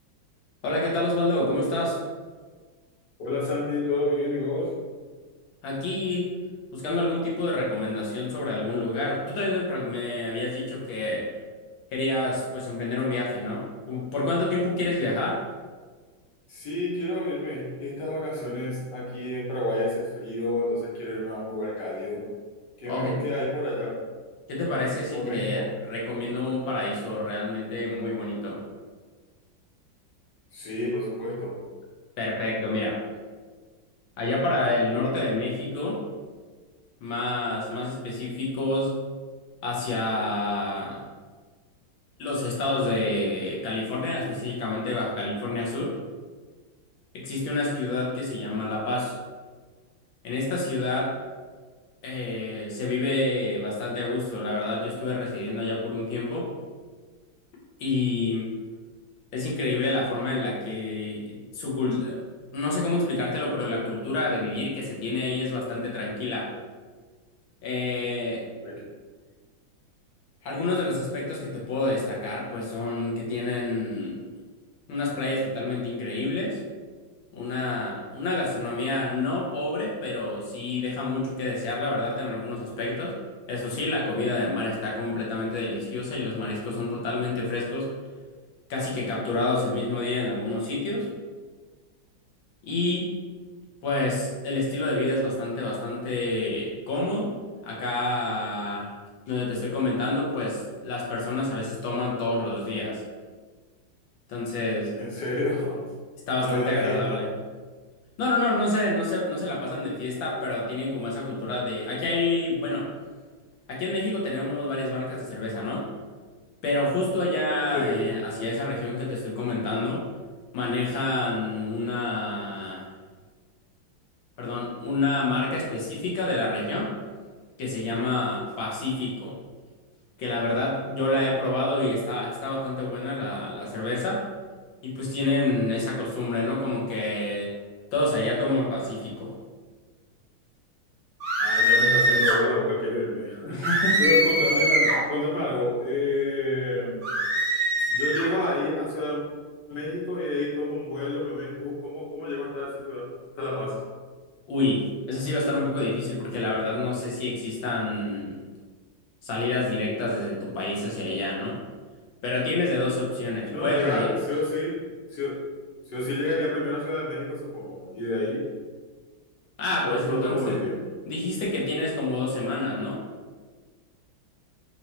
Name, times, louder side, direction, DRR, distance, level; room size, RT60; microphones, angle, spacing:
voice 1, 0.6-2.0 5.6-6.3 6.7-11.3 11.9-13.6 13.9-15.4 22.9-23.2 24.5-28.6 32.2-33.0 34.2-36.0 37.0-39.0 39.6-41.0 42.2-45.9 47.1-49.1 50.2-51.1 52.0-56.5 57.8-58.5 59.3-62.2 62.5-66.5 67.6-68.4 70.4-74.2 74.9-76.6 77.3-83.2 83.5-87.9 88.7-91.1 92.6-93.1 93.8-97.3 97.6-98.9 99.3-103.0 104.3-104.9 106.3-107.3 108.2-112.9 113.7-115.9 116.6-120.1 120.5-122.9 124.4-126.9 127.6-129.4 130.2-134.2 134.8-137.5 137.9-139.3 143.5-144.0 154.5-158.4 159.2-161.6 162.2-164.1 169.6-170.6 171.1-173.0, left 2 dB, 85° left, -3 dB, 1.7 m, -28 dB
voice 2, 3.2-4.7 16.5-22.2 22.8-23.9 24.6-25.7 30.5-31.6 68.6-68.8 104.9-105.9 106.4-107.3 117.7-118.1 141.4-147.1 147.8-149.2 149.7-153.8 163.5-165.4 165.8-168.6 169.8-170.8, left 1 dB, 65° left, -6 dB, 1.7 m, -29 dB
sound 1, 141.2-142.4 143.6-145.1 147.0-148.2, equal, 45° right, 1.2 m, -22 dB
4.4 x 2.9 x 2.8 m, 1.4 s
omnidirectional pair, 2.1 m